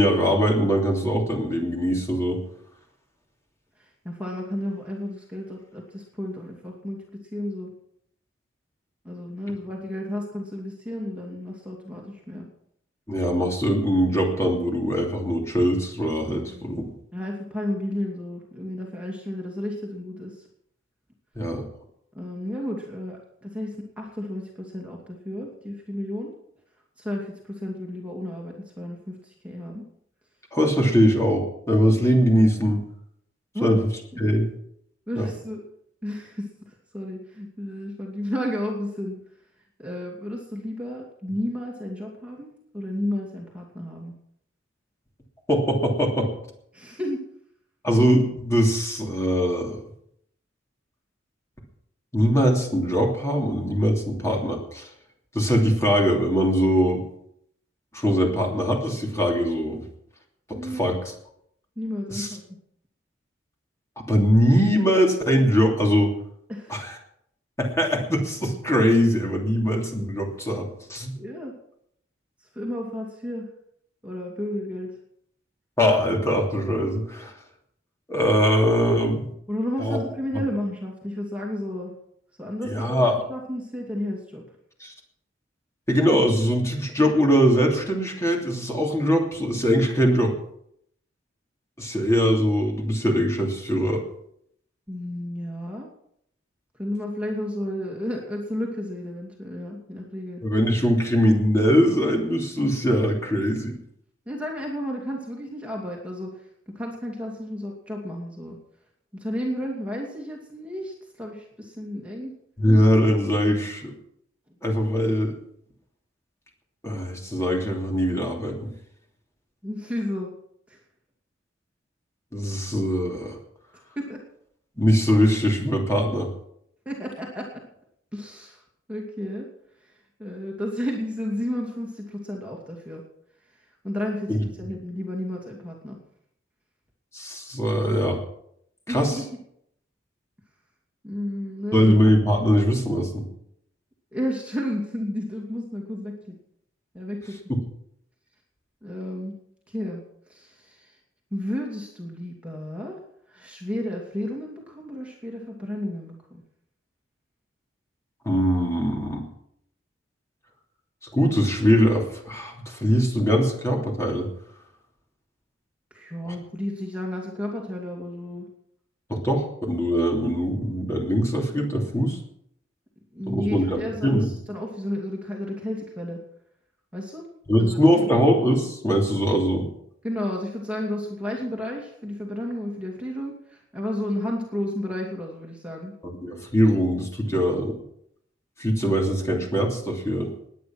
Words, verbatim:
Jahre arbeiten und dann kannst du auch dein Leben genießen. So. Ja, vor allem, man kann ja auch einfach das Geld ab, ab das Point auch einfach multiplizieren. So. Also, ne, sobald du Geld hast, kannst du investieren und dann machst du automatisch mehr. Ja, machst du irgendeinen Job dann, wo du einfach nur chillst oder halt, wo du. Ja, einfach ein paar Immobilien so irgendwie dafür einstellen, der das richtet und gut ist. Ja. Ähm, ja gut, äh, tatsächlich sind achtundfünfzig Prozent auch dafür, die vier Millionen. zweiundvierzig Prozent würden lieber ohne Arbeiten zweihundertfünfzig K haben. Aber das verstehe ich auch. Wenn wir das Leben genießen, Hm? zweihundertfünfzig K. Ja. Würdest du, sorry, ich fand die Frage auch ein bisschen, äh, würdest du lieber niemals einen Job haben oder niemals einen Partner haben? Also, das äh, niemals einen Job haben und niemals einen Partner. Das ist halt die Frage, wenn man so schon seinen Partner hat, ist die Frage so, what the Hm, fuck? Niemals einen Das, Partner. aber niemals einen Job, also, das ist crazy, aber niemals einen Job zu haben. Ja, ist für immer auf Hartz vier oder Bürgergeld. Ah, Alter, ach du Scheiße. Ähm, Oder du machst halt so oh, kriminelle Machenschaften. Ich würde sagen, so, so anders ja, Machenschaften zählt ja nicht als Job. ja, genau, also so ein typischer Job oder Selbstständigkeit, ist es auch ein Job? So ist ja eigentlich kein Job. Ist ja eher so, du bist ja der Geschäftsführer. Hm, Ja, könnte man vielleicht auch so äh, als eine Lücke sehen, eventuell, ja, je nach Regel. Wenn ich schon kriminell sein müsste, ist ja crazy. Nee, sag mir einfach mal, du kannst wirklich nicht arbeiten. Also, du kannst keinen klassischen so Job machen. So. Unternehmen gründen weiß ich jetzt nicht. Das ist, glaube ich, ein bisschen eng. Ja, dann sage ich einfach, weil äh, ich sage ich einfach nie wieder arbeiten. Wieso? Das ist äh, nicht so wichtig für meinen Partner. Okay. Äh, tatsächlich sind siebenundfünfzig Prozent auch dafür. Und dreiundvierzig Prozent hätten lieber niemals einen Partner. Das ist, äh, ja, krass. Hm, ne? Sollte man den Partner nicht wissen lassen. Ja, stimmt. Die du musst mal kurz wegklicken. Ja, wegklicken. Ähm, okay. Würdest du lieber schwere Erfrierungen bekommen oder schwere Verbrennungen bekommen? Hm. Das Gute ist schwere, Erf- ah, du verlierst du ganze Körperteile. Ja, würde ich jetzt nicht sagen, ganze Körperteile, aber so. Doch, doch, wenn du, äh, wenn du dein Links erfriert, der Fuß, dann muss Nee, man ich den würde eher sagen, das amputieren. ist dann auch wie so eine, so eine Kal- so eine Kältequelle. Weißt du? Wenn Also es wenn nur auf der du. Haut ist, meinst du so, also, Genau, also ich würde sagen, du hast im gleichen Bereich für die Verbrennung und für die Erfrierung. Einfach so einen handgroßen Bereich oder so, würde ich sagen. die Erfrierung, das tut ja, fühlt ja meistens keinen Schmerz dafür.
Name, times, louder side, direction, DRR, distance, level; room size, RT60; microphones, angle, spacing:
voice 1, 0.0-2.4 13.1-16.8 21.3-21.6 30.5-32.8 33.6-33.9 34.2-34.5 35.2-35.3 45.5-46.3 47.8-49.8 52.1-54.9 55.3-57.0 57.9-59.8 60.5-61.1 62.1-62.3 64.0-66.1 66.7-67.0 67.6-71.1 75.8-77.3 78.1-79.3 79.8-80.0 82.6-83.2 84.8-84.9 85.9-90.4 91.8-94.0 100.4-103.7 112.6-113.9 114.6-115.3 116.8-118.7 122.3-123.4 124.8-126.3 134.3-134.4 137.1-138.2 138.9-139.2 141.7-143.3 147.5-147.6 158.2-159.2 161.1-164.3 166.3-166.4 169.1-172.2 173.3-174.3 177.5-179.7 186.2-187.7 188.6-190.3, equal, 15° left, 0 dB, 3.1 m, -22 dB
voice 2, 3.8-7.0 7.3-7.7 9.0-12.5 16.3-20.4 22.1-26.3 27.0-29.8 33.5-33.8 34.1-34.2 35.1-35.6 36.0-39.2 39.8-44.1 46.7-47.2 60.5-60.9 61.8-62.4 66.5-66.8 71.2-71.5 72.5-73.5 74.0-75.0 79.5-81.9 82.4-83.0 83.3-84.4 94.9-95.9 96.8-100.4 104.3-106.5 106.7-108.6 109.1-112.3 119.6-120.3 120.7-120.8 124.0-124.2 126.9-127.6 128.1-128.6 128.9-129.5 129.8-133.0 133.8-136.0 138.9-139.2 141.0-142.0 144.1-146.4 146.9-147.4 148.8-149.4 149.7-150.0 150.3-151.0 151.3-153.0 153.3-156.4 165.9-168.5 173.1-176.2 176.9-177.3 177.6-178.2 180.0-185.9 187.3-187.4, left 1 dB, 5° right, -2 dB, 2.5 m, -32 dB
20.0 x 9.5 x 6.1 m, 0.72 s
head